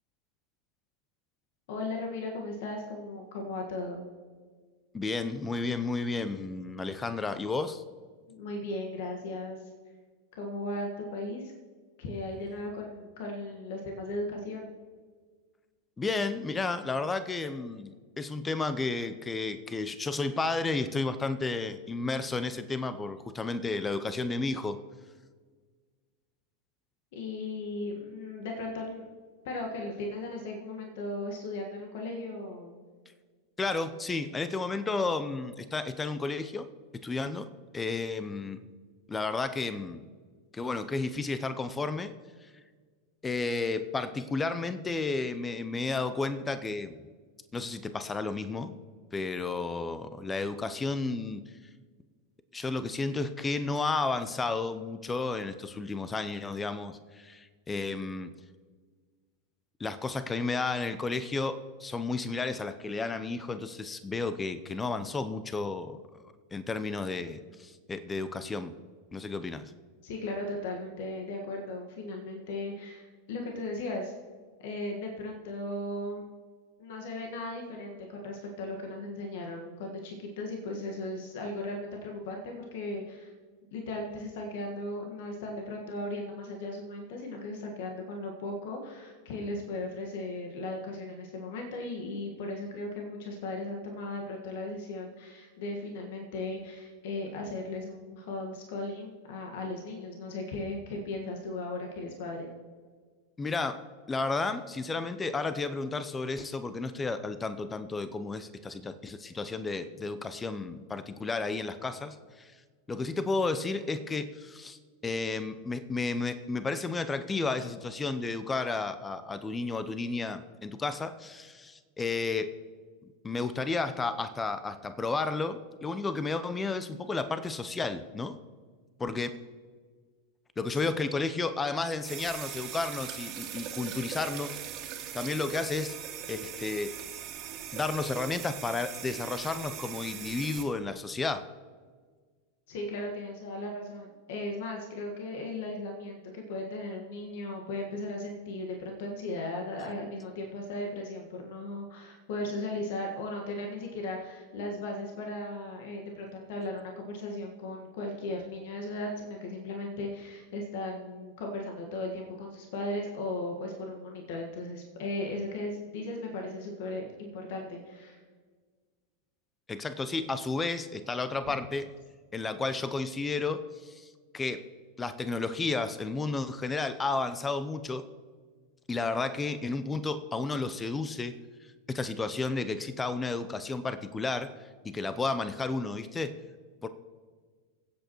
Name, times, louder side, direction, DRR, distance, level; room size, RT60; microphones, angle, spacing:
voice 1, 1.7-4.0 8.3-9.7 10.3-11.5 12.0-14.7 27.1-29.1 29.4-32.8 70.0-74.1 74.6-76.2 76.8-83.3 83.7-102.5 130.7-130.8 142.7-168.2, left 2 dB, 65° left, 2 dB, 1.6 m, -37 dB
voice 2, 4.9-7.8 16.0-24.8 33.6-36.7 37.0-37.5 37.7-38.6 39.1-40.1 40.5-42.1 43.2-47.1 47.5-48.8 49.1-51.5 52.5-58.3 59.8-66.0 66.5-68.7 69.1-69.6 103.4-112.5 112.9-122.5 123.2-128.4 129.0-129.4 130.6-134.6 135.1-136.0 136.3-137.0 137.7-141.4 169.7-171.9 172.3-174.1 174.3-174.7 175.0-178.1 178.9-181.3 181.9-186.4 186.8-186.9, left 3 dB, 15° left, 11 dB, 0.7 m, -32 dB
sound 1, 132.0-140.6, right 9 dB, 45° right, 2.0 m, -40 dB
23.5 x 8.0 x 3.1 m, 1.5 s
hypercardioid pair, 90°, 0 cm